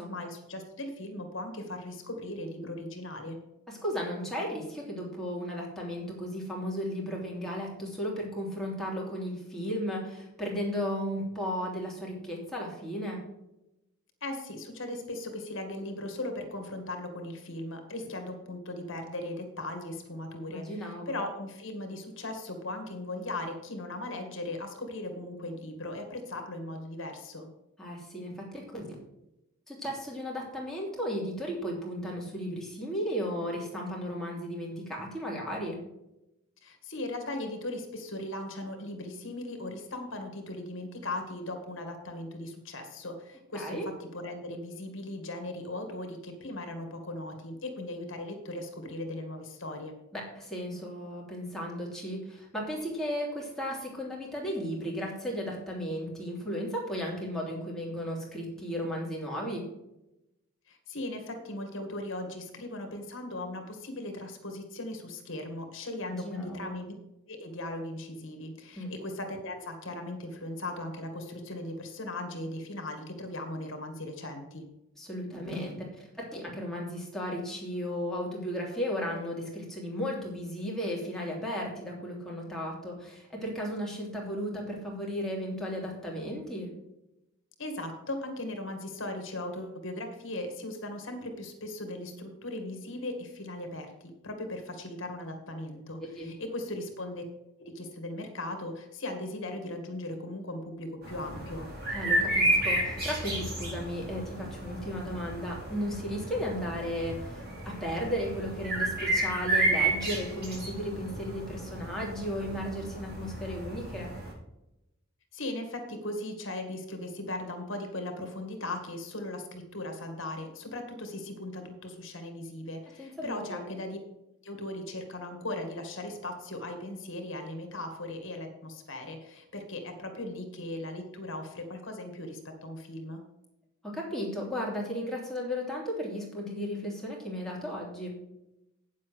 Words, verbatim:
ma il successo del film può anche far riscoprire il libro originale. Ma scusa, non c'è il rischio che dopo un adattamento così famoso il libro venga letto solo per confrontarlo con il film, perdendo un po' della sua ricchezza alla fine? Eh sì, succede spesso che si legga il libro solo per confrontarlo con il film, rischiando appunto di perdere dettagli e sfumature. Immaginavo. Però un film di successo può anche invogliare chi non ama leggere a scoprire comunque il libro e apprezzarlo in modo diverso. Eh sì, infatti è così. Successo di un adattamento, gli editori poi puntano su libri simili o ristampano romanzi dimenticati, magari? Sì, in realtà gli editori spesso rilanciano libri simili o ristampano titoli dimenticati dopo un adattamento di successo. Questo Ok. infatti può rendere visibili generi o autori che prima erano poco noti e quindi aiutare i lettori a scoprire delle nuove storie. Beh, ha senso pensandoci, ma pensi che questa seconda vita dei libri, grazie agli adattamenti, influenza poi anche il modo in cui vengono scritti i romanzi nuovi? Sì, in effetti molti autori oggi scrivono pensando a una possibile trasposizione su schermo, scegliendo quindi Immaginavo. trame vive e dialoghi incisivi. E Mm. questa tendenza ha chiaramente influenzato anche la costruzione dei personaggi e dei finali che troviamo nei romanzi recenti. Assolutamente. Infatti anche romanzi storici o autobiografie ora hanno descrizioni molto visive e finali aperti, da quello che ho notato. È per caso una scelta voluta per favorire eventuali adattamenti? Esatto, anche nei romanzi storici o autobiografie si usano sempre più spesso delle strutture visive e finali aperti, proprio per facilitare un adattamento. E Vedi? questo risponde sia alle richieste del mercato, sia al desiderio di raggiungere comunque un pubblico più ampio. Eh, lo capisco. Però così, scusami, eh, ti faccio un'ultima domanda. Non si rischia di andare a perdere quello che rende speciale leggere, come seguire i pensieri dei personaggi o immergersi in atmosfere uniche? Sì, in effetti così c'è il rischio che si perda un po' di quella profondità che solo la scrittura sa dare, soprattutto se si punta tutto su scene visive. Eh, senza Però c'è anche dubbio. da dire che gli autori cercano ancora di lasciare spazio ai pensieri, alle metafore e alle atmosfere, perché è proprio lì che la lettura offre qualcosa in più rispetto a un film. Ho capito. Guarda, ti ringrazio davvero tanto per gli spunti di riflessione che mi hai dato oggi.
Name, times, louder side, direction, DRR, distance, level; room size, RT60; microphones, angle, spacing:
voice 1, 0.0-3.4 14.2-27.5 36.6-50.0 60.7-66.9 67.3-74.7 87.6-97.2 97.6-101.7 115.3-124.0 124.4-133.2, left 1 dB, 60° left, 5 dB, 2.1 m, -38 dB
voice 2, 3.7-13.2 20.5-21.2 27.8-29.0 29.7-35.8 43.5-43.9 50.1-59.7 66.1-66.7 68.7-68.9 75.0-86.7 96.0-96.3 101.9-114.1 123.0-123.6 133.8-138.2, equal, ahead, -3 dB, 3.0 m, -35 dB
sound 1, 101.0-114.3, right 1 dB, 45° right, 4.4 m, -32 dB
9.3 x 7.4 x 6.3 m, 0.90 s
head